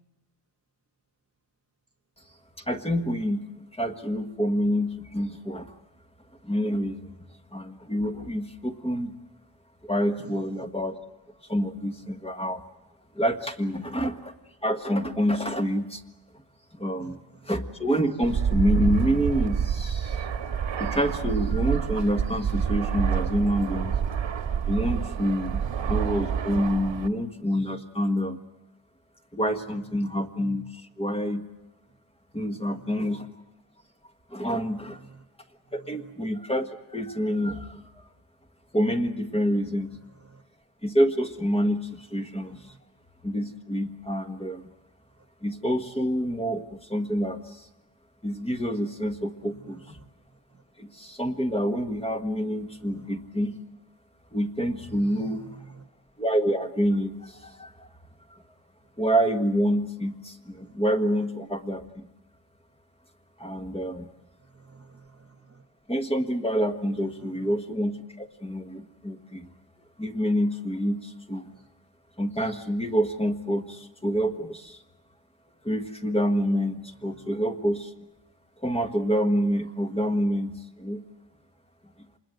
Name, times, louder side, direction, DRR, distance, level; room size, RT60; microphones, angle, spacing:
voice 1, 2.7-3.4 3.7-5.7 6.4-7.1 7.5-9.1 9.8-11.0 11.5-12.6 13.1-14.3 14.6-16.0 16.7-24.0 24.6-25.6 25.9-28.4 29.3-31.4 32.3-33.3 34.3-35.0 35.7-38.1 38.7-39.9 40.8-42.6 43.2-44.7 45.4-47.7 48.2-50.0 50.8-53.6 54.3-55.4 56.2-57.9 58.3-58.4 59.0-62.0 63.4-64.1 65.9-67.9 68.2-69.5 70.0-71.5 72.2-74.8 75.6-77.9 78.6-81.0, equal, 15° left, 5 dB, 1.6 m, -27 dB
voice 2, 17.0-17.5 25.4-25.7 32.6-33.1 35.0-35.2 35.8-36.1 40.2-40.4 42.7-42.8 50.5-50.6 52.9-53.1 54.9-55.8 64.5-65.6 77.1-77.3, right 5 dB, 30° right, 6 dB, 1.2 m, -50 dB
Fixed-wing aircraft airplane, 18.2-27.1, right 8 dB, 80° right, 1.8 m, -27 dB
26.5 x 21.0 x 7.9 m, 0.95 s
wide cardioid pair, 140°, 45 cm